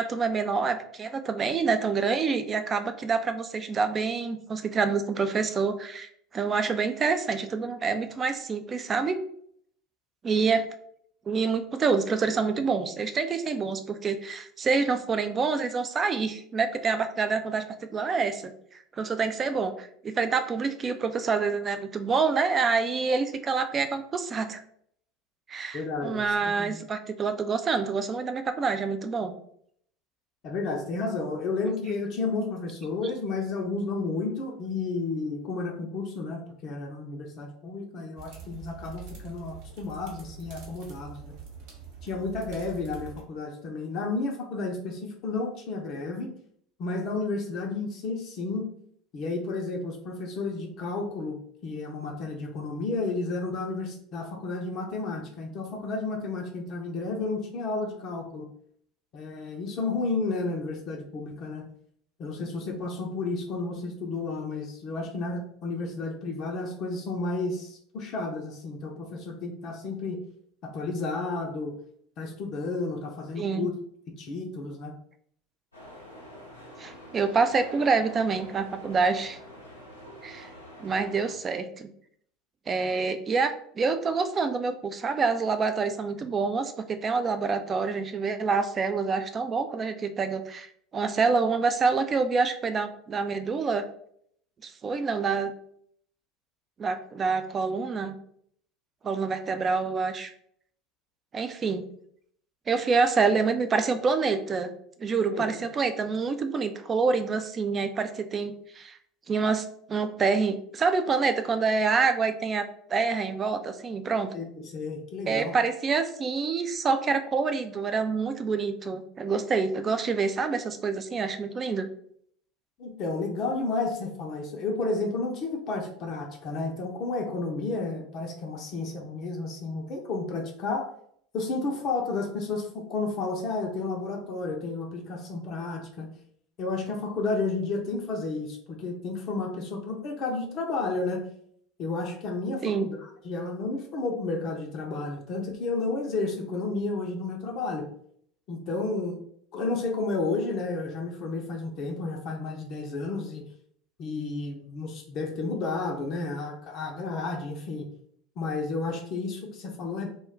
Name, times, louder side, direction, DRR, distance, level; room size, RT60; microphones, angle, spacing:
voice 1, 0.0-9.2 10.2-10.7 11.3-24.6 25.5-29.3 73.4-73.7 76.8-79.4 80.2-80.5 80.8-81.9 82.7-93.8 94.6-95.5 96.8-98.2 99.0-100.3 101.3-101.8 102.7-104.7 105.0-109.0 109.3-114.3 115.3-121.9 142.6-142.9, right 4 dB, 30° right, 9 dB, 0.3 m, -27 dB
voice 2, 25.7-26.3 26.6-26.8 30.4-41.3 42.0-46.3 46.8-48.7 49.1-51.4 51.6-58.5 59.1-61.7 62.2-70.2 70.6-71.7 72.2-73.7 74.2-74.9 105.3-105.4 114.3-115.5 122.8-130.9 131.3-136.1 136.6-141.2 141.8-147.9 148.5-149.2 149.5-153.4 154.0-157.9 158.4-160.1, left 3 dB, 50° left, 1 dB, 0.5 m, -32 dB
sound 1, 38.2-43.2, right 5 dB, 60° right, 0.8 m, -45 dB
sound 2, 75.7-81.3, equal, 90° left, 0.7 m, -46 dB
2.2 x 2.2 x 3.6 m, 0.66 s
figure-of-eight pair, 70°, 0 cm